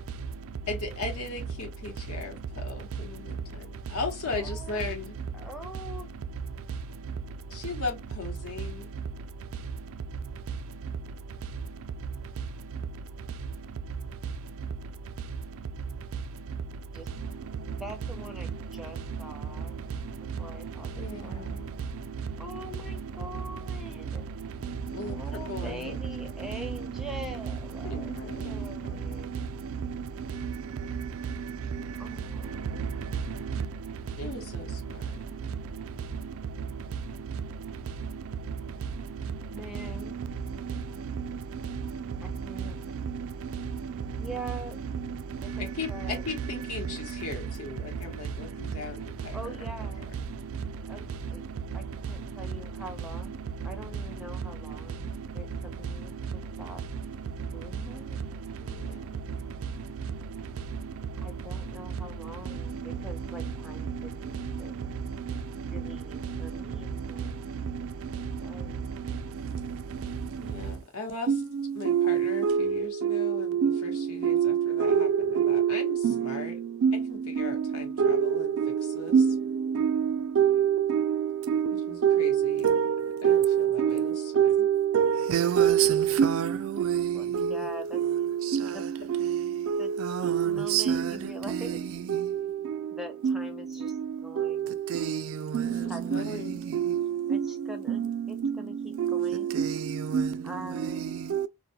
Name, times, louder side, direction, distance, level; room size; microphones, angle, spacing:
voice 1, 0.7-5.1 7.5-8.9 20.9-21.6 24.9-26.0 27.8-29.0 34.2-35.2 45.6-49.9 58.6-59.2 70.4-71.3 71.8-76.6 77.1-78.5 78.9-79.1 81.7-82.9 83.2-84.7 95.6-96.6, left 4 dB, 85° left, 0.9 m, -38 dB
voice 2, 4.3-6.1 16.9-17.1 17.8-19.8 20.4-21.7 22.4-24.3 25.1-29.3 32.0-32.9 39.5-40.2 42.2-42.8 44.2-44.9 45.4-46.2 49.3-50.1 50.9-51.5 51.7-56.8 57.5-58.2 61.2-64.8 65.7-67.4 68.4-68.8 87.1-88.0 88.6-88.8 89.8-89.9 90.4-91.8 92.9-94.8 95.9-96.2 97.3-99.6 100.5-101.0, equal, ahead, 0.4 m, -44 dB
voice 3, 71.9-72.7 73.0-73.8 74.2-76.3 76.8-77.0 77.4-77.5 78.0-78.3 78.6-78.8 79.1-79.4 79.8-80.1 80.4-83.0 83.2-87.5 87.9-88.7 89.1-89.4 89.7-91.1 92.1-92.3 93.2-93.4 94.4-94.6 95.1-95.2 95.5-95.8 96.1-96.2 96.7-97.5 97.9-98.1 98.4-98.5 99.0-99.7 100.1-100.3 101.3-101.5, right 8 dB, 70° right, 0.3 m, -25 dB
2.1 x 2.1 x 2.7 m
head